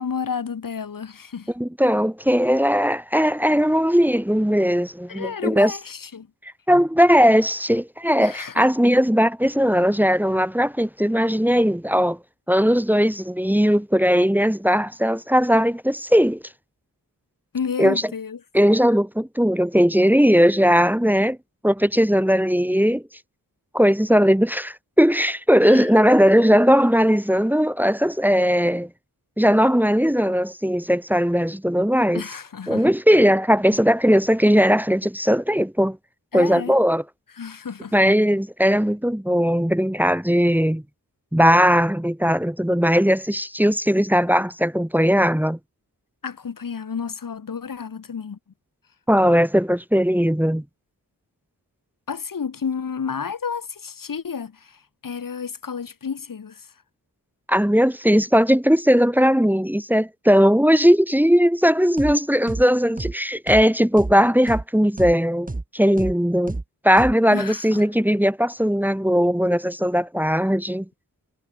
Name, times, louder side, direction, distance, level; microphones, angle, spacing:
voice 1, 0.0-1.5 5.1-6.3 8.2-8.7 17.5-18.4 25.6-26.0 32.1-32.9 36.3-36.7 37.4-37.9 46.2-48.4 52.1-56.7 67.3-67.9, left 6 dB, 65° left, 2.1 m, -31 dB
voice 2, 1.6-5.7 6.4-12.2 12.5-16.4 17.8-18.0 18.5-21.4 21.6-23.0 23.7-28.9 29.4-32.2 32.7-36.0 36.3-37.0 37.9-40.8 41.3-45.6 49.1-50.6 57.5-66.5 66.8-70.8, equal, 5° right, 1.7 m, -18 dB
friend me kick, 62.0-62.1 62.5-62.6 63.0-63.1 63.5-63.6 64.0-64.1 64.5-64.6 65.0-65.1 65.5-65.6 66.0-66.1 66.5-66.6 67.0-67.1, right 2 dB, 25° right, 2.6 m, -29 dB
wide cardioid pair, 100°, 35 cm